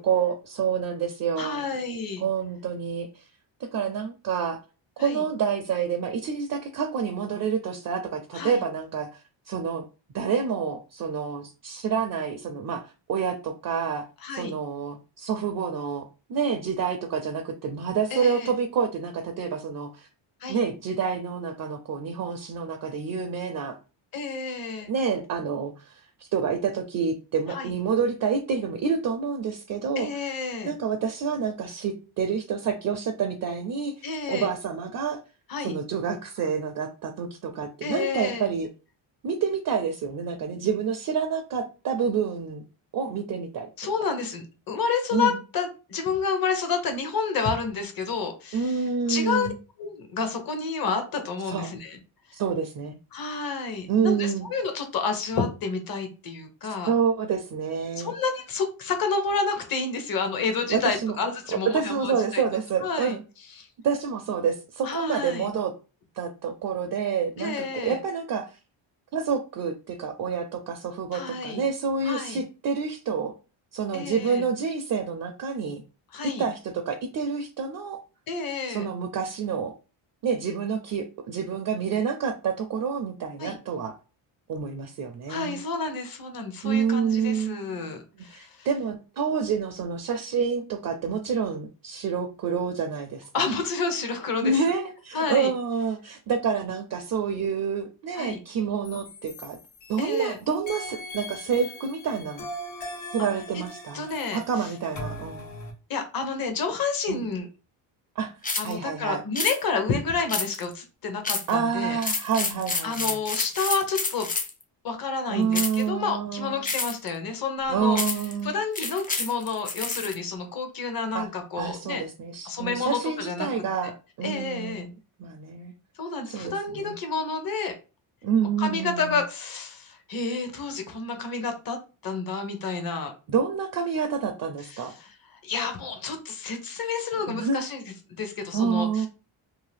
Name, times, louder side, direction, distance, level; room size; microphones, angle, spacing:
voice 1, 0.0-1.6 2.2-3.2 3.7-4.6 5.0-9.9 10.1-14.1 14.3-20.1 20.5-23.8 24.9-30.1 30.6-35.2 35.6-38.7 39.2-42.6 42.9-43.7 45.1-45.4 48.5-49.5 51.5-51.7 52.4-53.0 53.9-54.5 56.9-58.1 60.7-61.2 61.7-63.2 63.8-65.7 66.1-68.6 69.1-73.3 73.7-75.8 76.2-78.0 78.7-79.7 80.2-84.0 84.5-85.6 86.6-87.7 88.3-93.2 94.4-99.6 99.9-102.5 103.1-105.5 107.1-107.3 108.2-108.3 108.6-109.2 111.5-113.2 115.3-116.6 117.7-118.5 121.1-121.3 121.6-124.9 125.2-125.7 126.3-127.0 128.2-129.2 133.3-134.9 137.3-137.6 138.5-139.1, right 6 dB, 45° right, 0.5 m, -28 dB
voice 2, 1.4-2.2 5.0-5.2 8.3-8.6 14.2-14.5 18.1-18.5 20.4-20.6 24.1-24.9 27.5-27.7 30.0-30.7 34.0-34.5 35.5-35.8 37.8-38.5 43.8-48.7 49.1-49.5 49.8-52.0 53.1-56.9 58.0-62.4 62.8-63.2 63.6-63.7 64.8-65.5 67.4-68.0 71.1-71.6 72.0-72.4 73.9-74.4 76.1-76.4 78.3-78.9 83.4-83.6 85.3-88.7 93.3-94.6 95.1-95.5 98.2-98.4 100.0-100.4 103.9-104.7 105.9-107.5 108.6-112.0 112.8-114.3 114.8-118.0 118.4-122.0 122.4-123.5 124.2-124.9 126.0-127.7 128.6-131.8 132.0-133.1 134.7-135.1 135.4-137.8 138.2-139.1, left 4 dB, 45° left, 0.9 m, -30 dB
sound 1, 98.8-100.2 100.7-105.7, left 1 dB, 75° left, 1.3 m, -40 dB
sound 2, 108.4-108.7 109.4-109.6 110.3-110.7 111.2-111.5 112.0-114.6 115.5-115.8 116.7-117.1 118.0-118.3 118.8-120.1, left 3 dB, 20° left, 0.4 m, -29 dB
2.8 x 2.1 x 3.3 m
cardioid pair, 95°, 49 cm